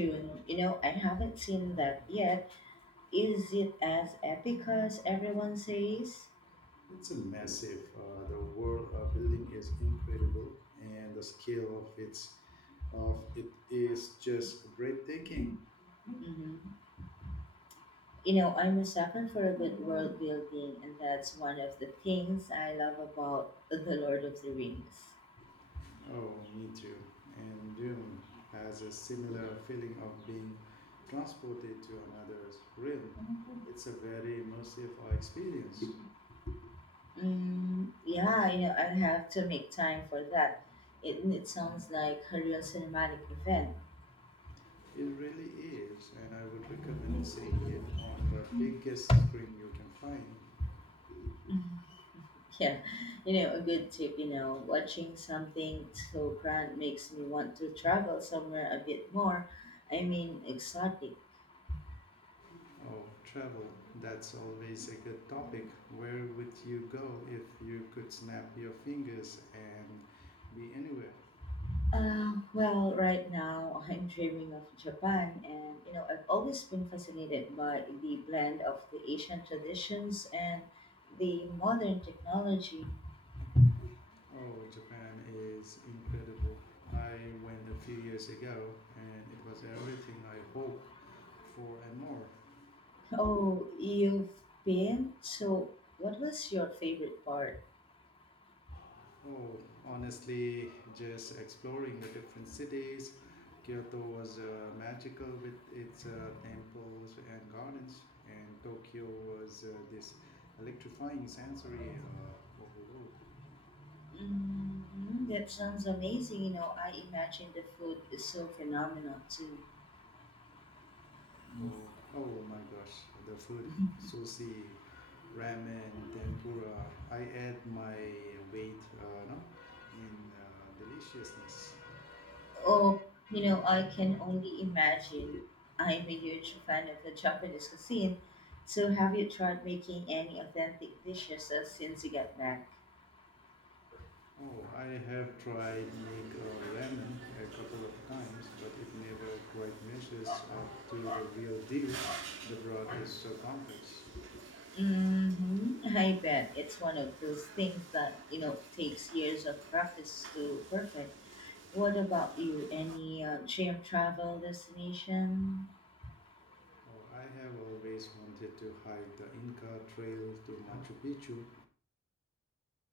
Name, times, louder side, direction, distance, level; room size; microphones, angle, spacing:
voice 1, 0.0-2.4 3.1-6.2 15.4-15.5 16.1-16.6 18.2-21.7 22.0-23.4 23.7-24.8 33.2-33.6 35.8-35.9 37.2-40.5 41.0-43.2 43.5-43.7 46.7-48.7 49.1-49.2 51.5-51.8 52.6-59.4 59.9-61.1 71.6-78.8 79.0-80.6 81.2-82.0 82.3-82.9 83.6-83.7 93.1-94.2 94.7-95.7 96.0-97.5 111.8-112.0 114.2-117.5 117.8-119.6 121.5-121.7 123.8-123.9 126.1-126.3 132.6-132.9 133.3-135.4 135.8-138.1 138.7-140.7 141.1-142.6 150.3-150.4 151.0-151.2 152.0-152.2 152.9-153.0 154.8-161.1 161.4-165.7, left 1 dB, 30° left, 2.2 m, -34 dB
voice 2, 3.8-4.1 5.9-6.0 6.5-15.6 25.4-36.7 44.5-51.6 62.4-71.4 72.2-72.3 83.8-93.4 98.7-113.5 121.6-133.0 133.3-134.2 135.2-135.4 143.9-154.4 166.4-171.7, left 1 dB, 50° left, 2.0 m, -45 dB
sound 1, 145.6-163.0, right 4 dB, 75° right, 1.6 m, -51 dB
12.5 x 7.3 x 5.1 m
head